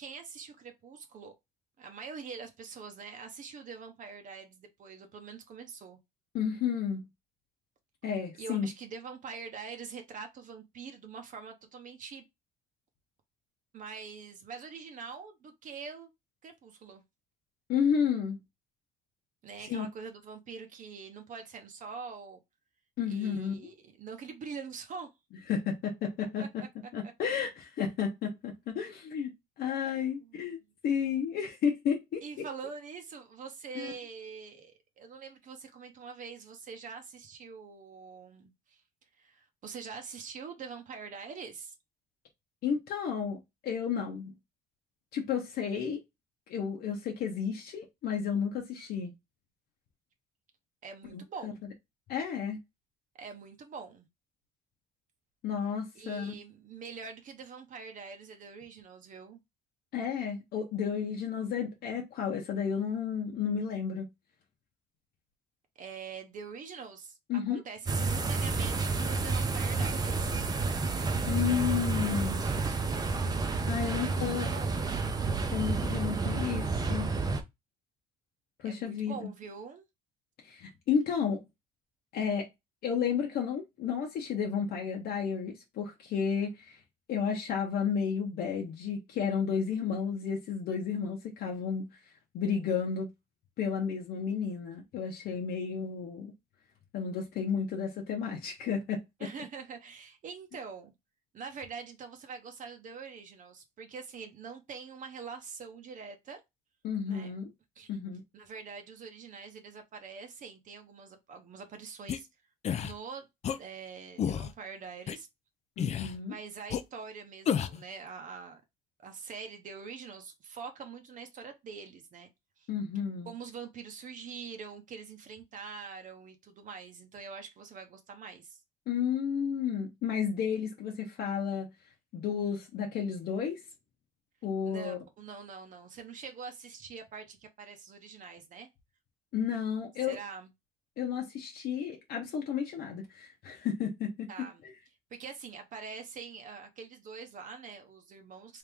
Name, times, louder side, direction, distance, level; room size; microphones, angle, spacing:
voice 1, 0.0-1.3 1.8-6.0 8.4-12.3 13.7-16.1 16.4-17.0 19.4-22.4 23.1-25.1 26.4-26.5 27.0-27.1 29.8-30.4 32.2-38.8 39.2-41.7 50.8-51.6 53.2-54.1 55.9-59.4 65.8-70.4 74.0-74.9 78.6-79.8 99.2-100.9 101.3-106.4 107.1-107.3 107.8-108.0 108.3-112.3 112.7-113.3 113.6-115.3 116.3-118.6 119.0-122.3 122.6-122.7 123.2-128.6 134.6-138.7 140.1-140.5 144.3-144.6 145.1-148.6, right 5 dB, 50° right, 0.8 m, -44 dB
voice 2, 6.3-7.1 8.0-8.7 17.7-18.4 19.7-19.9 23.0-23.7 25.5-26.5 26.9-29.3 29.6-30.6 30.8-32.4 33.7-33.9 42.6-44.3 45.1-46.0 46.5-49.1 51.1-51.5 52.1-52.6 55.4-56.4 59.9-64.1 67.3-67.6 71.3-72.4 73.7-74.5 75.5-77.1 78.6-79.3 80.4-81.4 82.1-82.5 82.8-86.8 87.1-92.0 92.3-93.1 93.6-96.3 96.9-99.0 106.8-107.5 107.9-108.2 115.8-116.3 122.7-123.3 128.9-131.7 132.1-133.6 134.4-135.0 139.3-140.2 141.0-144.3, left 7 dB, 70° left, 0.8 m, -32 dB
Distant train rattle at a station. Omsk, 67.9-77.4, right 3 dB, 25° right, 0.6 m, -30 dB
sound 1, 112.1-112.2 112.6-112.9 113.4-113.6 114.2-114.5 115.1-115.2 115.8-116.2 116.7-116.8 117.5-117.8, left 8 dB, 40° left, 0.4 m, -30 dB
3.3 x 2.8 x 3.5 m
cardioid pair, 110°, 17 cm